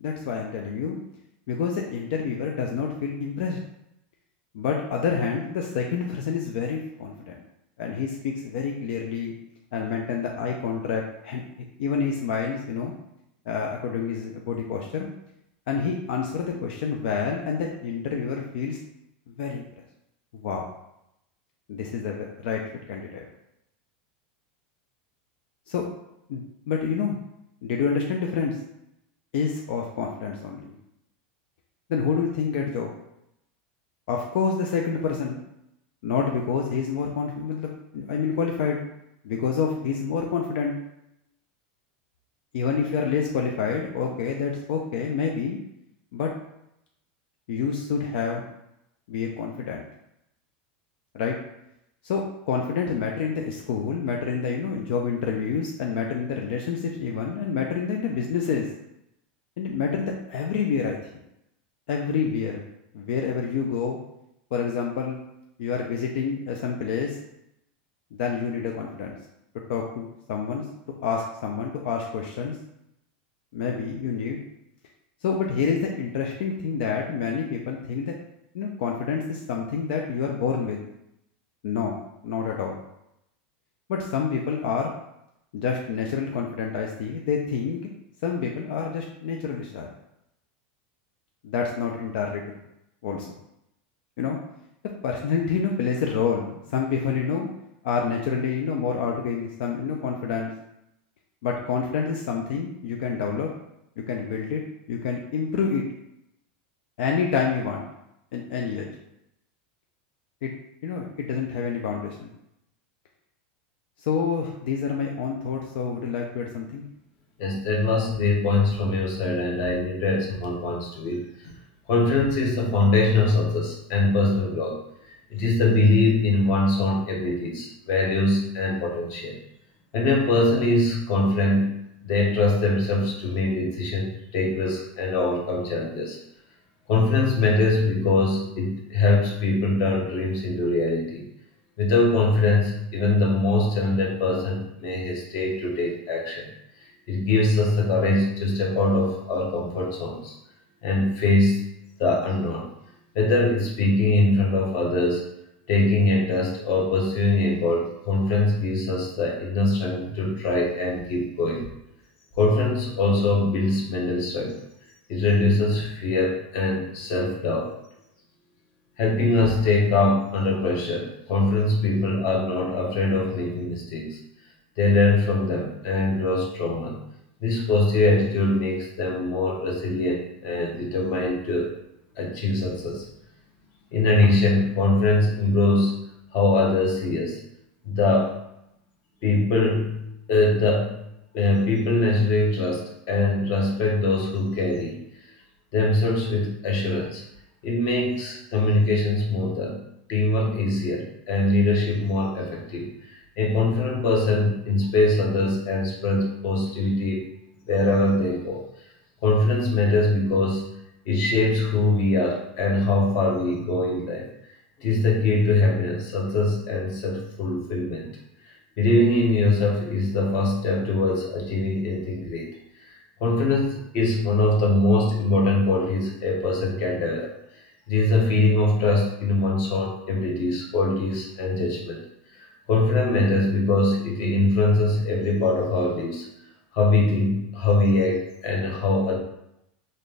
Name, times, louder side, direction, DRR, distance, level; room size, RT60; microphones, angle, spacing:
voice 1, 0.0-1.0 1.5-3.6 4.5-7.4 7.8-9.3 9.7-11.4 11.8-12.9 13.5-15.1 15.7-18.8 19.4-19.6 20.4-20.6 21.7-22.6 22.9-23.2 25.7-25.8 26.3-27.2 27.6-28.6 29.3-30.8 31.9-32.9 34.1-35.4 36.0-38.8 39.2-40.8 42.5-45.6 46.1-46.3 47.5-48.4 49.1-49.9 51.1-51.4 52.0-58.7 59.6-61.0 61.9-62.6 62.9-64.0 64.5-65.2 65.6-67.2 68.1-69.1 69.7-70.7 71.0-72.6 73.5-74.4 75.2-78.1 78.5-80.8 81.6-82.0 82.2-82.8 83.9-84.9 85.5-87.9 88.2-89.9 91.4-92.4 93.0-93.3 94.2-94.4 95.0-97.5 97.8-100.5 101.4-103.5 104.0-104.6 104.9-105.8 107.0-107.8 108.3-108.9 110.4-110.5 110.8-112.3 114.0-116.8, left 6 dB, 80° left, 1 dB, 0.5 m, -27 dB
voice 2, 117.4-121.5 121.9-124.8 125.3-129.4 129.9-131.7 132.0-136.2 136.9-141.3 141.8-146.5 147.1-150.3 150.8-151.6 152.0-152.7 153.1-155.3 155.7-161.7 162.4-164.5 165.1-167.7 169.0-174.2 174.8-177.0 177.4-181.7 182.2-183.1 183.9-185.9 186.3-187.4 187.8-188.3 189.2-189.9 190.3-190.9 191.3-195.0 195.7-197.2 197.6-199.8 200.1-202.9 203.4-207.2 207.7-208.7 209.2-210.7 211.1-214.3 214.8-218.1 218.8-222.5 223.2-227.3 227.9-232.0 232.7-236.3 236.7-239.2, left 2 dB, 50° left, -1 dB, 1.0 m, -22 dB
4.1 x 2.5 x 3.3 m, 0.81 s
supercardioid pair, 150°, 5 cm